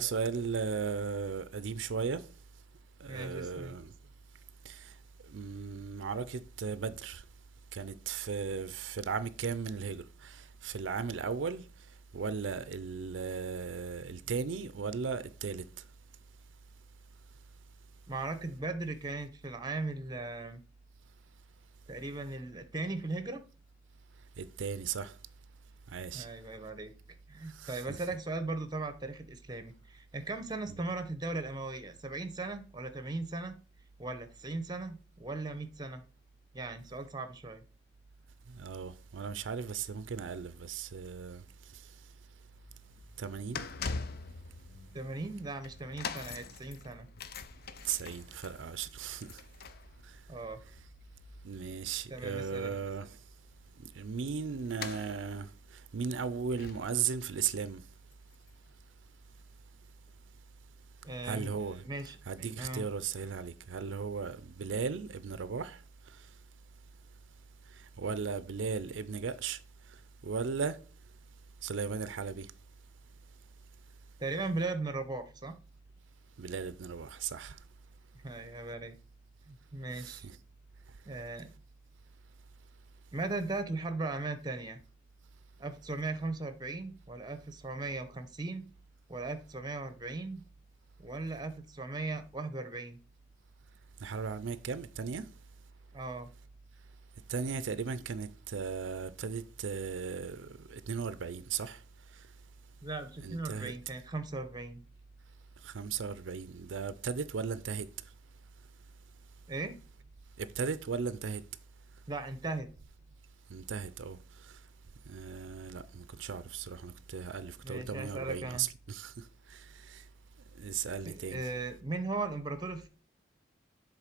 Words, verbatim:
سؤال آه، قديم شوية. ماشي اسأل. آه، م- معركة بدر كانت في في العام الكام من الهجرة؟ في العام الأول ولا ال- آه، التاني ولا التالت؟ معركة بدر كانت في العام ال- تقريبا الثاني في الهجرة. التاني صح. عاش. ايوه عيب عليك. طيب أسألك سؤال برضو تبع التاريخ الإسلامي. كم سنة استمرت الدولة الأموية؟ سبعين سنة ولا ثمانين سنة ولا تسعين سنة ولا مئة سنة؟ يعني سؤال صعب شوية. اه وانا مش عارف بس ممكن أألف بس آه، تمانين. ثمانين؟ لا مش ثمانين سنة، هي تسعين سنة. تسعين فرق عشر. اه. ماشي. تمام اسأل انت. آه، مين آه، مين أول مؤذن في الإسلام؟ هل آم، هو، ماشي. هديك اه. اختيار واسهل عليك، هل هو بلال ابن رباح ولا بلال ابن جأش ولا سليمان الحلبي؟ تقريبا بلال بن الرباح صح؟ بلال ابن رباح صح. ايوه عليك. ماشي. آه، متى انتهت الحرب العالمية الثانية؟ ألف وتسعمية وخمسة وأربعين ولا ألف وتسعمية وخمسين ولا ألف وتسعمية وأربعين ولا ألف وتسعمية وواحد وأربعين؟ الحرب العالمية الكام التانية؟ اه. التانية تقريبا كانت آه، ابتدت آه، اتنين وأربعين صح. لا مش انتهت اتنين وأربعين، كانت خمسة وأربعين. خمسة وأربعين. ده ابتدت ولا انتهت؟ ايه؟ ابتدت ولا انتهت؟ لا انتهت. انتهت اه. آه، لا ما كنتش اعرف الصراحة، انا كنت هألف كنت اقول ماشي هسألك تمانية وأربعين انا. اصلا. اسألني تاني. آه، مين هو الامبراطور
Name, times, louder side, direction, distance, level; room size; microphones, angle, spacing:
voice 1, 0.0-2.2 3.0-3.9 4.6-4.9 5.3-7.2 7.7-11.6 12.1-15.7 24.4-25.1 25.9-26.3 27.5-28.0 38.5-41.4 41.7-41.8 43.2-43.7 47.8-49.4 50.0-50.2 51.4-53.2 54.0-57.8 61.2-61.8 62.3-65.8 67.8-69.6 70.2-70.8 71.6-72.5 76.4-77.6 79.9-80.4 94.0-95.2 97.3-101.8 103.2-103.9 105.6-107.9 110.4-111.4 113.5-114.5 115.1-120.0 120.6-121.4, right 6 dB, 90° right, 0.5 m, -36 dB
voice 2, 3.1-3.7 18.1-20.6 21.9-23.4 26.1-26.9 27.3-33.6 34.0-36.0 36.5-37.6 44.9-47.1 50.3-50.6 52.1-52.8 61.0-61.5 61.8-62.2 62.6-62.9 74.2-75.5 78.2-79.0 79.5-80.3 81.0-81.5 83.1-84.8 85.6-88.7 89.1-90.4 91.0-93.0 95.9-96.3 102.8-104.8 109.5-109.8 112.1-112.7 117.6-118.7 121.1-122.9, right 3 dB, 25° right, 0.8 m, -38 dB
sound 1, 42.5-58.8 59.1-59.3 60.1-60.2, left 4 dB, 55° left, 0.5 m, -45 dB
7.4 x 3.7 x 5.1 m
head